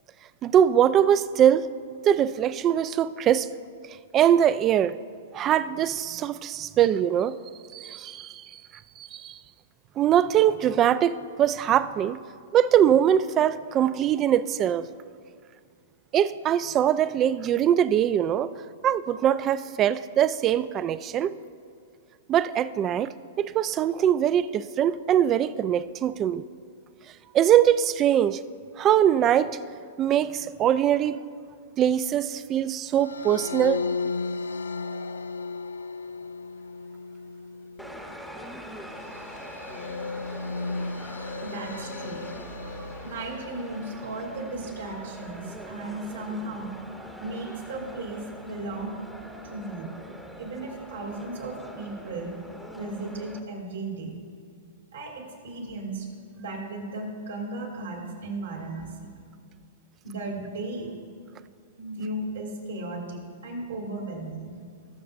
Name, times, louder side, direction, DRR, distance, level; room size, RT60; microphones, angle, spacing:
voice 1, 0.4-1.7 2.1-3.5 4.1-5.0 5.3-7.4 7.7-8.6 9.0-9.4 10.0-12.2 12.5-14.8 16.1-18.5 18.8-21.3 22.3-23.1 23.4-26.4 27.3-28.4 28.8-29.6 30.0-31.2 31.8-33.8, right 10 dB, 30° right, 16 dB, 0.3 m, -22 dB
sound 1, 32.9-44.2, left 4 dB, 85° left, 0.4 m, -35 dB
sound 2, 37.8-53.4, right 1 dB, ahead, 0.9 m, -43 dB
voice 2, 41.4-42.2 43.0-46.8 47.2-49.0 49.4-49.9 50.4-52.3 52.7-54.2 54.9-56.1 56.4-59.1 60.0-60.9 61.8-64.5, right 2 dB, 75° right, 0 dB, 2.7 m, -35 dB
19.5 x 6.8 x 2.5 m, 2.2 s
hypercardioid pair, 110°, 0 cm